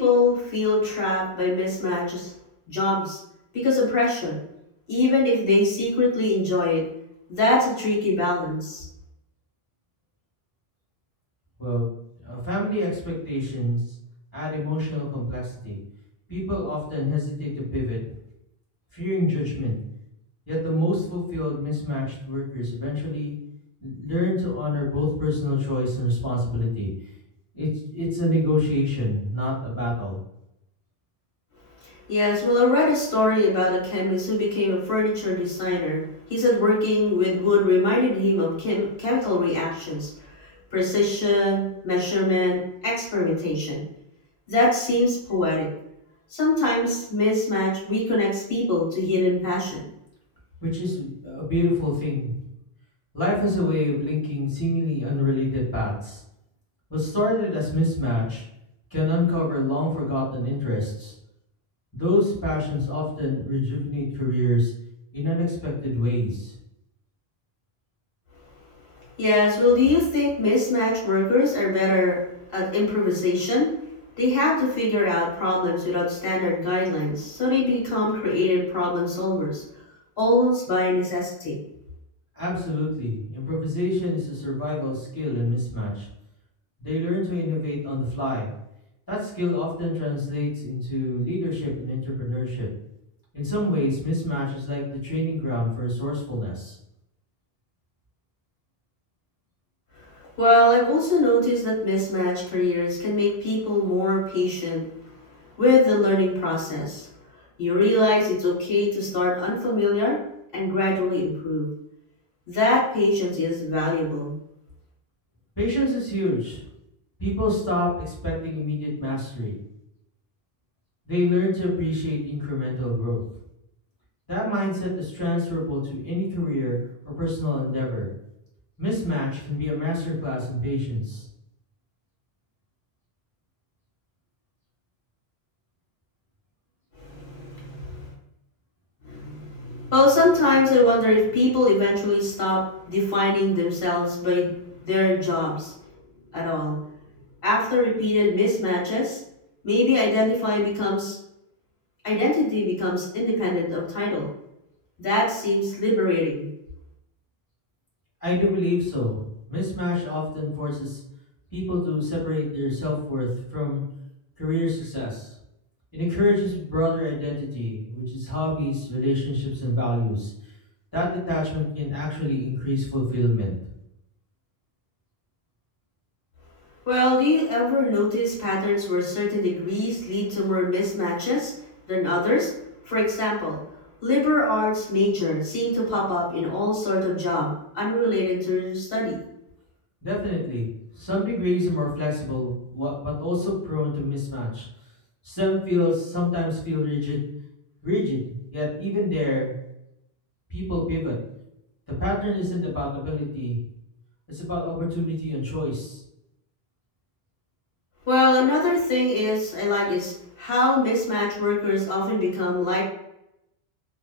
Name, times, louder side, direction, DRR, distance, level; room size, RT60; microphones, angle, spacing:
voice 1, 0.0-2.3 2.7-3.2 3.6-4.4 4.9-6.8 7.3-8.8 31.8-36.0 36.3-43.8 44.5-45.7 46.3-49.8 69.2-72.2 72.5-73.7 74.2-79.6 80.2-81.6 100.4-104.8 105.6-107.1 107.6-110.2 110.5-111.7 112.5-114.3 137.0-138.1 139.1-144.5 144.8-145.7 146.3-146.8 147.4-149.2 149.6-151.2 152.0-154.3 155.0-156.5 176.9-181.5 181.9-182.5 182.8-183.6 184.0-189.2 208.1-212.8, left 2 dB, 60° left, -5 dB, 1.3 m, -22 dB
voice 2, 12.2-13.8 14.3-15.8 16.3-18.0 18.9-19.7 20.5-23.3 23.8-26.9 27.5-30.2 50.6-52.3 53.1-56.2 56.9-58.4 58.9-61.1 61.9-64.7 65.1-66.5 82.4-86.1 86.8-88.5 89.1-92.7 93.3-96.8 115.6-116.6 117.2-119.5 121.1-123.2 124.3-126.8 127.0-128.1 128.8-131.2 158.2-159.2 159.5-161.0 161.5-163.8 164.4-165.3 165.9-170.3 170.9-173.5 190.0-190.7 191.0-194.7 195.2-197.2 197.8-198.2 198.5-199.5 200.5-201.1 202.0-203.6 204.3-206.0, left 1 dB, 20° left, -6 dB, 1.0 m, -26 dB
2.6 x 2.2 x 2.3 m, 0.80 s
omnidirectional pair, 1.1 m